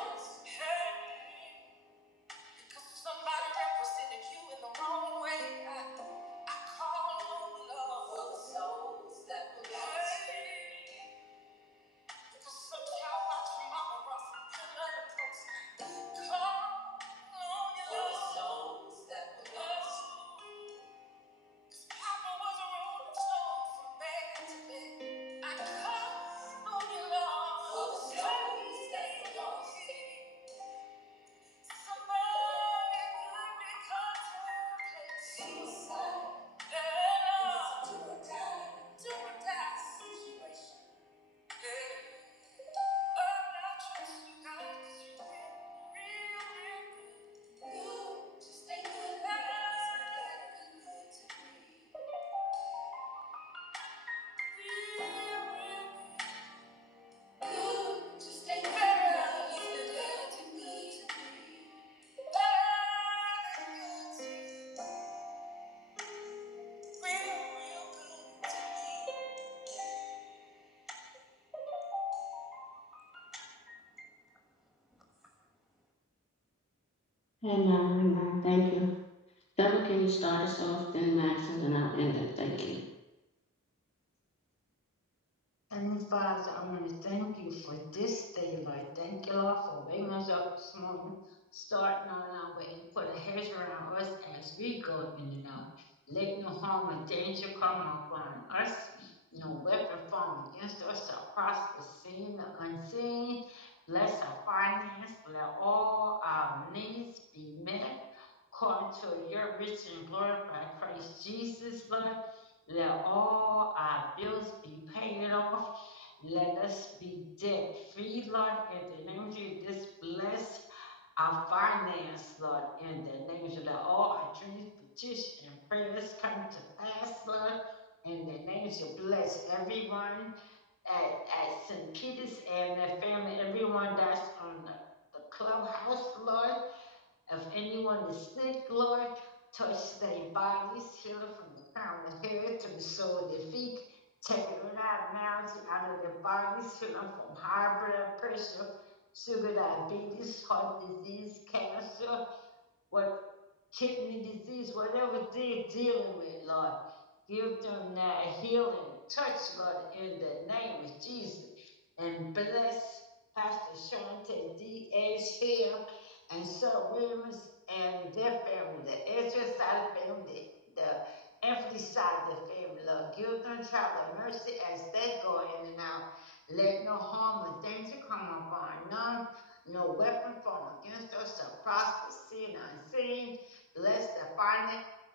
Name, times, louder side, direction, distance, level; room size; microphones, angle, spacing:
voice 1, 0.0-2.0 2.3-11.8 12.1-71.2 71.5-74.1, equal, ahead, 6.5 m, -39 dB
voice 2, 77.4-78.9 79.6-82.8, left 1 dB, 30° left, 4.2 m, -29 dB
voice 3, 85.7-91.1 91.5-95.7 96.1-107.1 107.3-108.3 108.5-112.2 112.7-124.6 125.0-127.5 128.0-130.6 130.8-134.8 135.3-137.0 137.3-139.1 139.5-143.7 144.2-148.7 149.1-152.2 152.9-153.2 153.7-156.7 157.3-161.7 162.0-163.0 163.3-170.4 170.8-179.2 179.6-184.8, left 2 dB, 85° left, 6.1 m, -35 dB
28.5 x 11.0 x 8.9 m
head